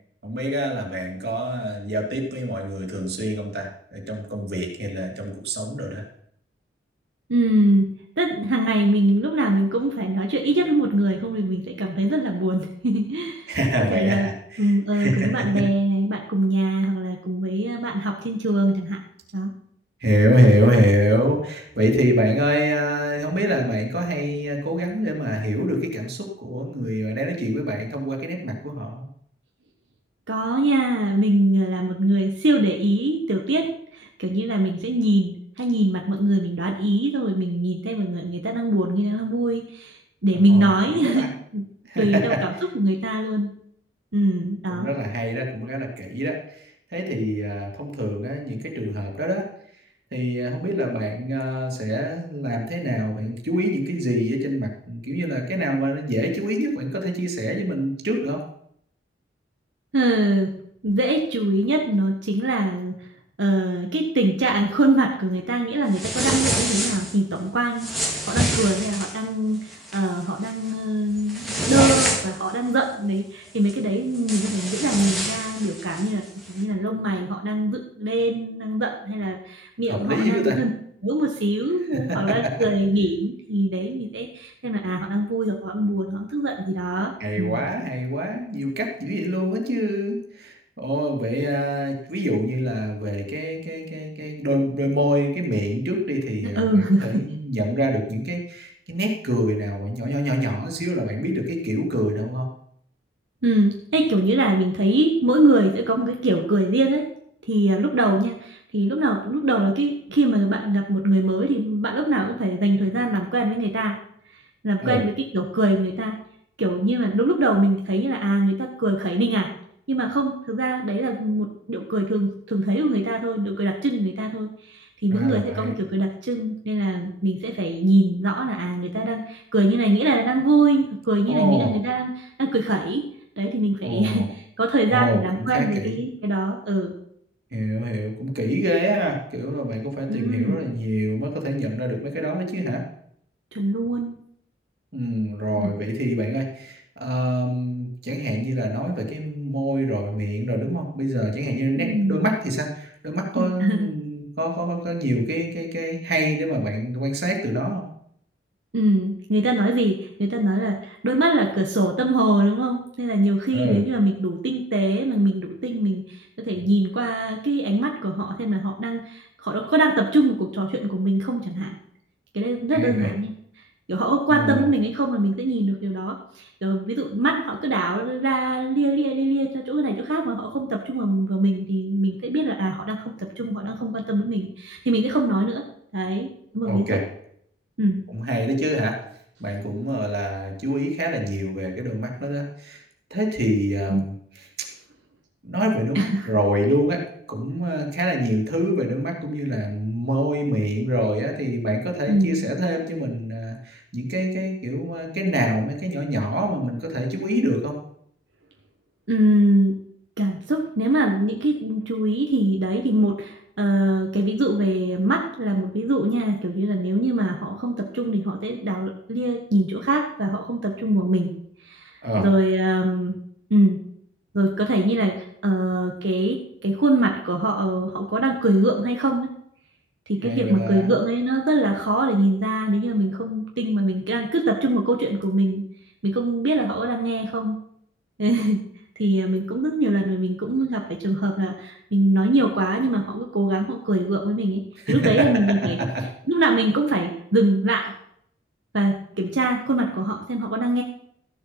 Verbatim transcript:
Không biết á, là bạn có ờ, giao tiếp với mọi người thường xuyên không ta? Ở trong công việc hay là trong cuộc sống đồ đó? Ừm, tất hàng ngày mình lúc nào mình cũng phải nói chuyện ít nhất với một người, không thì mình sẽ cảm thấy rất là buồn. Có thể Vậy á là, hả? ừm, ờ, cùng với bạn bè này, bạn cùng nhà hoặc là cùng với, a, bạn học trên trường chẳng hạn. Đó. Hiểu, hiểu, hiểu. Vậy thì bạn ơi, a, hông biết là bạn có hay, a, cố gắng để mà hiểu được cái cảm xúc của người mà đang nói chuyện với bạn thông qua cái nét mặt của họ hông? Có nha, mình, ờ, là một người siêu để ý tiểu tiết, kiểu như là, mình sẽ nhìn hay nhìn mặt mọi người mình đoán ý, xong rồi mình nhìn xem mọi người người ta đang buồn, người ta đang vui để mình Ồ, nói, hay quá ta! ừm, tùy theo cảm xúc của người ta luôn. Ừm, Cũng rất đó. là hay đó, cũng khá là kỹ đó. Thế thì, à, thông thường á, những cái trường hợp đó đó, thì, à, hông biết là bạn, ờ, sẽ làm thế nào? Bạn chú ý những cái gì ở trên mặt? Ừm, kiểu như là, cái nào mà nó dễ chú ý nhất, bạn có thể chia sẻ với mình trước được hông? Ờ, dễ chú ý nhất nó chính là, ờ, cái tình trạng khuôn mặt của người ta, nghĩa là người ta có đang như thế nào, nhìn tổng quan, họ đang cười hay là họ đang, ờ, họ đang, ơ, đơ và họ đang giận đấy. Thì mấy cái đấy mình có thể dễ dàng nhìn ra biểu cảm như là, kiểu như là, lông mày họ đang dựng lên, đang giận hay là miệng Hợp họ lý quá đang ta! hơi ngứa một xíu, hoặc là cười mỉm. Thì đấy mình sẽ xem là, à, họ đang vui hoặc họ đang buồn, họ đang tức giận gì đó. Hay Ừm. quá, hay quá, nhiều cách dữ vậy luôn á chứ. Ồ, vậy, à, ví dụ như là về cái cái cái cái đôi đôi môi, cái miệng trước đi thì, ờ, Ừ. bạn có thể nhận ra được những cái cái nét cười nào mà nhỏ, nhỏ, nhỏ, nhỏ xíu là bạn biết được cái kiểu cười nào hông? Ừm, cái, kiểu như là, mình thấy mỗi người sẽ có một cái kiểu cười riêng ấy. Thì, à, lúc đầu nha, thì lúc nào lúc đầu là cái khi mà bạn gặp một người mới thì bạn lúc nào cũng phải dành thời gian làm quen với người ta, làm quen với Ừ. cái kiểu cười của người ta. Kiểu như là, lúc lúc đầu mình thấy là, à, người ta cười khẩy mình à, nhưng mà không, thực ra đấy là một điệu cười thường thường thấy của người ta thôi, nụ cười đặc trưng của người ta thôi. Thì mỗi Ra người là sẽ có một vậy. kiểu cười đặc trưng, nên là mình sẽ phải nhìn rõ là, à, người ta đang cười như này nghĩa là đang vui, cười như này nghĩa là người Ồ! ta đang đang cười khẩy. Đấy, thì mình phải Ồ, có thời gian để ồ, làm cũng khá quen với kỹ. cái cái đó. Ừ. Hiểu, hiểu, cũng kỹ ghê á, kiểu là, bạn cũng phải tìm hiểu rất là Ừm. nhiều mới có thể nhận ra được mấy cái đó đó chứ hả? Chuẩn luôn. Ừm, rồi, vậy thì bạn ơi, ờm, chẳng hạn như là nói về cái môi rồi miệng rồi, đúng hông? Bây giờ chẳng hạn như nét đôi Ừm. mắt thì sao? Đôi mắt có, ưm, có có có có nhiều cái cái cái hay để mà bạn quan sát từ đó hông? Ừm, người ta nói gì? Người ta nói là đôi mắt là cửa sổ tâm hồn, đúng không? Nên là nhiều khi nếu Ừ. như mà mình đủ tinh tế mà mình đủ tinh, mình có thể nhìn qua cái ánh mắt của họ xem là họ đang họ có đang tập trung vào cuộc trò chuyện của mình không chẳng hạn. Cái đấy rất Hay đơn giản vậy. nha, kiểu, họ có quan tâm đến Ồ. mình hay không là mình sẽ nhìn được điều đó. Kiểu, ví dụ mắt họ cứ đảo ra lia lia, lia lia ra chỗ này chỗ khác mà họ không tập trung vào vào mình thì mình sẽ biết là, à, họ đang không tập trung, họ đang không quan tâm đến mình, thì mình sẽ không nói nữa. Đấy, một ví dụ. OK. Ừm. Cũng hay đó chứ hả? Bạn cũng, gọi là, chú ý khá là nhiều về cái đôi mắt đó đó. Thế thì, Ừm. ờm, nói về đôi mắt rồi luôn á, cũng, ơ, khá là nhiều thứ về đôi mắt cũng như là môi miệng rồi á, thì bạn có thể chia Ừm. sẻ thêm cho mình, à, những cái cái, kiểu, ơ, cái nào mấy cái nhỏ nhỏ mà mình có thể chú ý được hông? Ừm, cảm xúc, nếu mà những cái, ừm, chú ý thì đấy, thì một ờ, cái ví dụ về mắt là một ví dụ nha. Kiểu như là, nếu như mà họ không tập trung thì họ sẽ đảo lia nhìn chỗ khác và họ không tập trung vào mình. Ờ. Rồi, ờm, ừm, rồi có thể như là, ờ, cái cái khuôn mặt của họ, họ có đang cười gượng hay không ấy. Thì cái Hay việc vậy mà cười ta! gượng ấy nó rất là khó để nhìn ra nếu như mà mình không tinh mà mình đang cứ tập trung vào câu chuyện của mình, mình không biết là họ có đang nghe không. Thì, ờ, mình cũng rất nhiều lần mà mình cũng gặp phải trường hợp là mình nói nhiều quá nhưng mà họ cứ cố gắng họ cười gượng với mình ấy. Thì lúc đấy là mình phải lúc nào mình cũng phải dừng lại và kiểm tra khuôn mặt của họ xem họ có đang nghe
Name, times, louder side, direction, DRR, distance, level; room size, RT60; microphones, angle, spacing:
voice 1, 0.2-6.0 13.5-15.6 20.0-29.1 40.3-41.3 41.9-42.4 44.7-49.5 50.1-58.4 79.9-80.6 82.1-82.5 87.2-102.5 114.8-115.0 125.1-125.7 131.3-131.7 133.8-134.3 134.9-136.0 137.5-142.8 144.9-157.8 163.5-163.8 172.7-173.1 174.3-174.7 186.6-187.0 188.1-189.0 189.4-192.8 193.1-194.1 194.6-194.7 195.4-197.0 197.3-207.8 222.0-222.3 230.2-230.9 244.9-245.3, equal, 60° right, 2 dB, 2.6 m, -25 dB
voice 2, 7.3-7.9 8.2-13.6 13.9-14.3 14.6-19.0 19.3-19.5 30.3-33.7 33.9-41.7 42.0-43.5 44.1-44.9 59.9-60.5 60.8-63.0 63.4-76.2 76.5-80.7 81.0-87.1 87.4-87.6 96.4-97.3 103.4-107.0 107.5-114.0 114.6-116.2 116.6-119.5 119.9-133.0 133.4-134.3 134.6-136.9 140.1-140.6 143.5-144.2 145.6-145.7 151.7-152.2 153.4-153.9 158.7-171.8 172.3-173.3 173.9-185.6 185.9-186.3 186.5-187.0 187.8-188.0 193.9-194.0 195.9-196.2 202.1-202.5 209.1-209.8 210.2-221.3 221.7-221.9 222.2-223.2 223.5-223.8 224.3-229.3 230.1-235.7 236.0-237.6 238.2-238.6 239.0-245.8 246.3-247.9 248.7-250.8, right 1 dB, 90° right, 2 dB, 1.4 m, -22 dB
sound 1, 65.9-67.2 67.8-69.2 69.7-70.0 70.4-70.7 71.1-72.5 73.7-73.8 74.1-76.1, right 1 dB, ahead, 2.0 m, -26 dB
14.5 x 7.1 x 5.8 m, 0.66 s
head